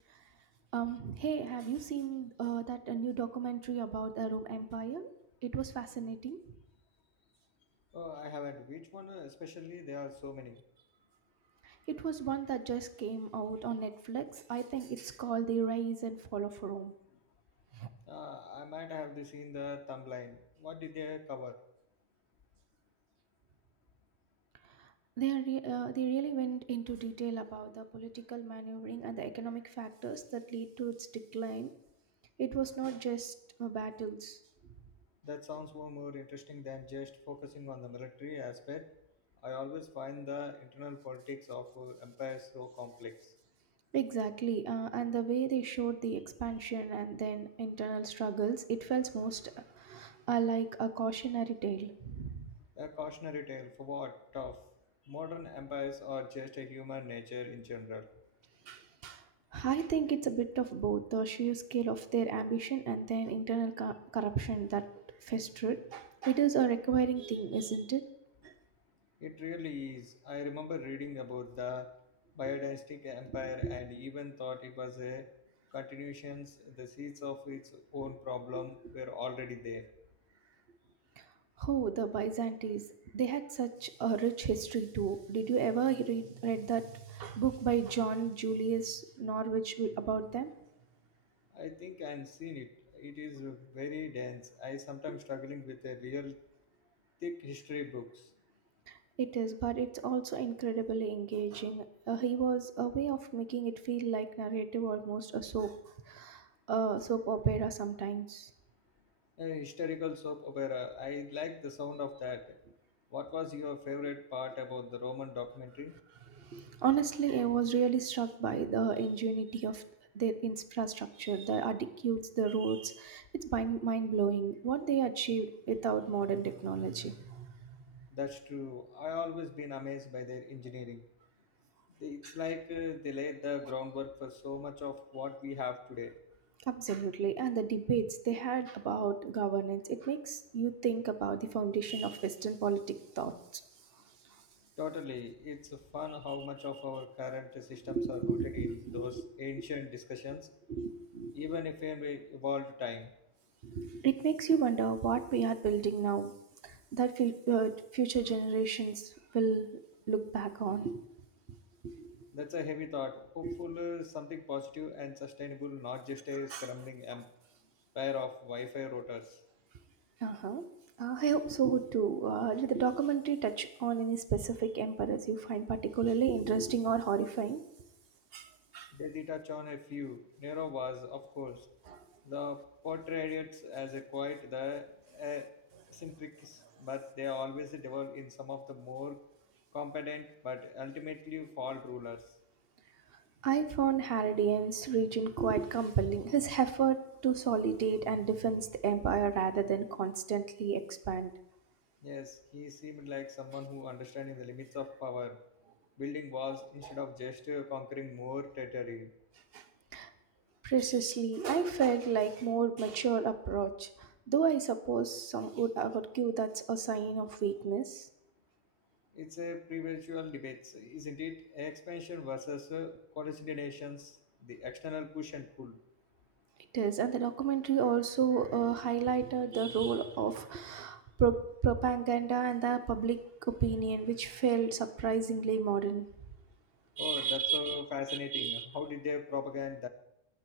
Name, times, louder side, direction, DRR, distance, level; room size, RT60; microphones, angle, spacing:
voice 1, 0.7-5.1 5.4-6.4 12.0-16.9 25.2-30.9 31.3-31.7 32.4-33.3 33.6-34.4 43.9-52.5 58.7-59.2 59.5-64.8 65.2-68.0 68.4-68.5 73.6-73.7 81.6-82.8 83.1-90.5 99.2-105.7 106.1-106.4 106.7-108.5 116.5-119.8 120.1-127.5 136.7-143.3 147.9-149.1 150.7-151.3 153.6-156.3 156.6-159.7 160.1-161.0 161.8-162.2 163.4-163.6 166.5-166.7 170.2-170.6 171.0-177.6 178.3-178.9 181.9-182.0 193.4-201.3 209.5-209.6 209.9-210.1 210.6-218.1 226.7-233.2 233.5-236.1 237.0-237.8 238.1-238.7, right 7 dB, 60° right, 12 dB, 1.1 m, -32 dB
voice 2, 7.9-10.6 18.1-21.6 35.2-38.9 39.4-43.3 52.8-54.6 55.1-58.1 69.2-71.9 72.3-75.3 75.7-79.9 91.5-96.4 97.2-98.3 109.4-112.6 113.1-115.9 128.1-131.0 132.0-136.1 144.8-150.5 151.3-153.1 162.3-167.3 167.9-169.4 178.9-181.7 182.2-185.5 185.9-189.2 189.7-192.2 202.0-205.4 206.0-209.1 219.1-225.8 237.0-239.9, left 6 dB, 75° left, 11 dB, 1.3 m, -40 dB
22.5 x 9.0 x 4.6 m, 0.82 s
omnidirectional pair, 1.1 m